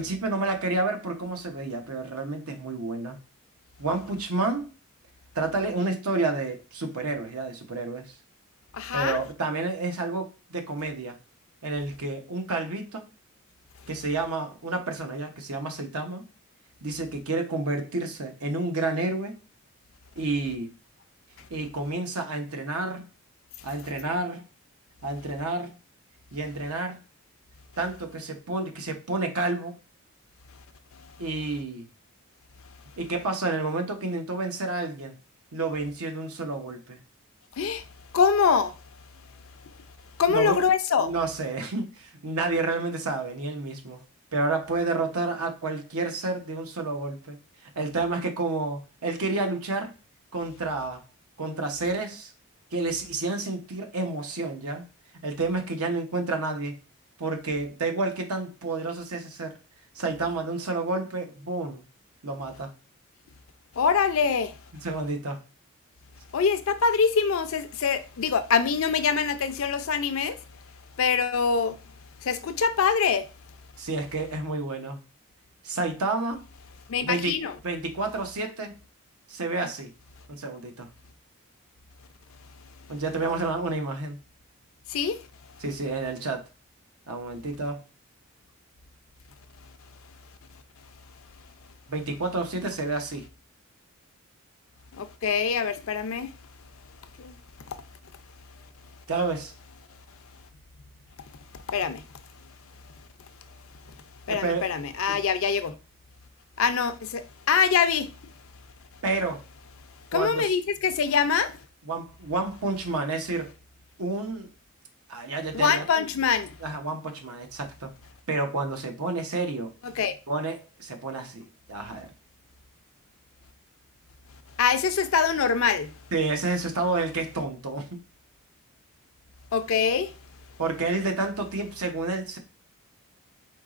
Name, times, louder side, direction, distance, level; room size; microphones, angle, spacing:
voice 1, 0.0-3.2 3.8-4.7 5.3-8.1 8.9-11.2 11.6-13.0 13.9-16.2 16.8-19.3 20.2-20.7 21.5-23.1 23.6-24.4 25.0-25.8 26.3-27.0 27.8-29.8 31.2-31.8 33.0-35.2 35.5-37.0 40.3-40.6 41.0-44.0 44.3-47.4 47.8-49.9 50.3-51.0 51.4-52.3 52.7-54.8 55.2-56.8 57.2-59.5 59.9-61.8 62.2-62.7 64.8-65.4 73.8-75.0 75.6-76.4 77.0-77.4 77.6-78.7 79.3-79.9 80.3-80.9 82.9-84.2 85.6-86.4 87.1-87.8 91.9-93.2 99.1-99.5 104.3-104.7 105.1-105.2 109.0-109.4 110.1-110.4 111.9-113.5 114.0-114.5 115.1-115.8 116.6-117.9 118.3-119.7 120.3-121.4 121.7-122.1 126.1-127.9 130.6-132.4, right 3 dB, 80° right, 0.9 m, -30 dB
voice 2, 8.8-9.2 37.6-37.8 38.1-38.7 40.2-41.1 63.8-64.5 66.3-70.4 71.0-71.8 72.2-73.2 76.9-77.5 84.9-85.2 95.0-96.3 97.2-97.3 101.7-102.0 104.3-105.7 106.6-108.1 110.1-111.5 115.5-116.5 119.8-120.1 124.6-125.9 129.5-130.1, left 6 dB, 65° left, 0.4 m, -24 dB
4.6 x 3.9 x 2.4 m
head